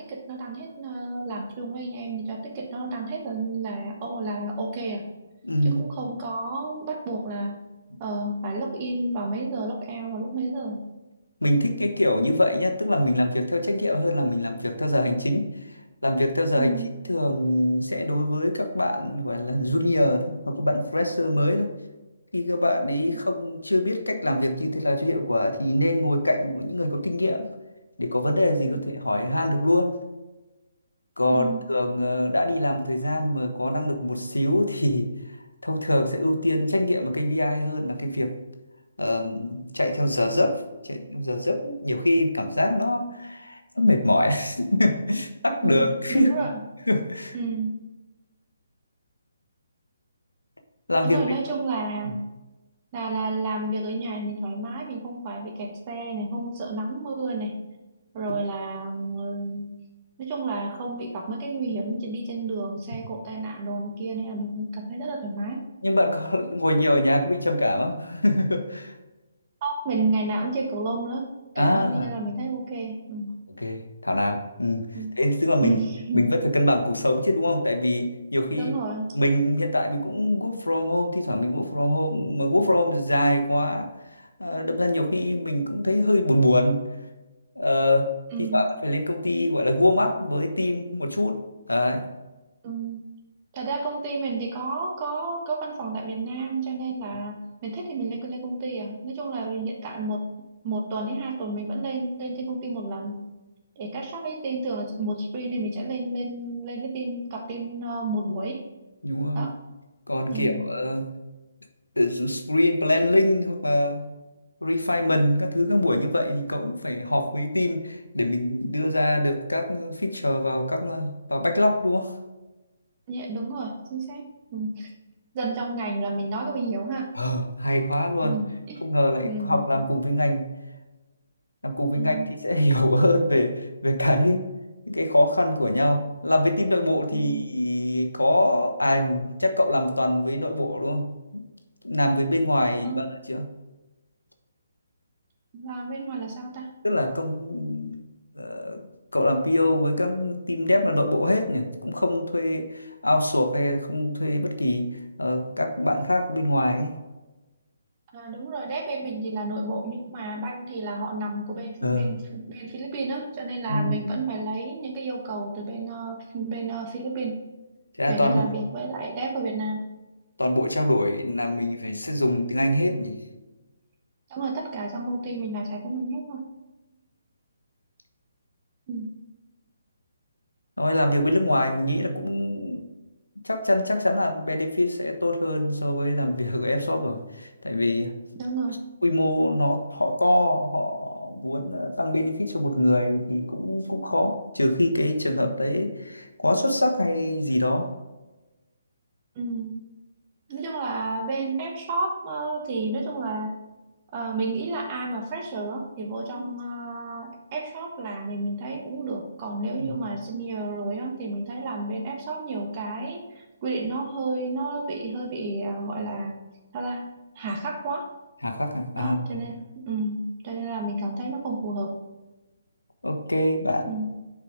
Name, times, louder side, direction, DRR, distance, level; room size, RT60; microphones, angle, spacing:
voice 1, 0.0-5.1 5.6-7.6 8.0-10.8 16.6-16.9 31.3-31.6 45.6-46.6 47.3-47.7 51.0-52.2 52.9-57.6 58.1-59.6 60.2-65.7 69.6-71.3 71.5-73.3 74.9-75.1 75.6-76.3 78.5-79.2 88.3-88.6 92.6-93.0 93.5-100.3 100.6-103.2 103.8-108.7 109.3-109.5 110.3-110.7 123.1-124.9 125.3-127.1 128.2-128.8 129.2-129.7 131.9-132.3 137.1-137.4 142.7-143.0 145.5-146.7 158.1-167.4 168.1-169.9 174.3-176.4 178.9-179.1 188.3-188.8 199.3-199.8 200.5-203.6 204.1-216.4 216.7-217.1 217.3-218.0 219.0-221.9 223.9-224.1, right 2 dB, 35° right, 1 dB, 1.2 m, -31 dB
voice 2, 5.4-5.8 11.4-15.5 16.0-16.7 17.1-21.7 22.3-27.5 28.0-29.9 31.2-35.1 35.6-38.3 39.0-46.3 46.9-47.4 50.9-51.2 65.8-68.9 71.6-72.1 73.6-74.9 75.2-75.8 76.1-78.8 79.1-83.9 84.4-86.8 87.6-88.1 88.4-91.4 91.7-92.1 109.0-109.5 110.1-111.1 112.0-114.0 114.6-122.1 127.1-128.4 128.8-130.5 131.6-134.5 134.9-141.4 141.8-143.4 146.8-148.0 148.3-148.8 149.1-154.9 155.2-156.9 161.8-162.1 163.7-163.9 168.0-168.5 170.4-173.2 180.8-182.8 183.4-188.1 189.0-197.9 206.3-206.5 209.8-209.9 218.4-219.5 223.0-223.9, left 1 dB, 90° left, 6 dB, 1.1 m, -24 dB
7.0 x 4.8 x 5.0 m, 1.1 s
figure-of-eight pair, 145°, 0 cm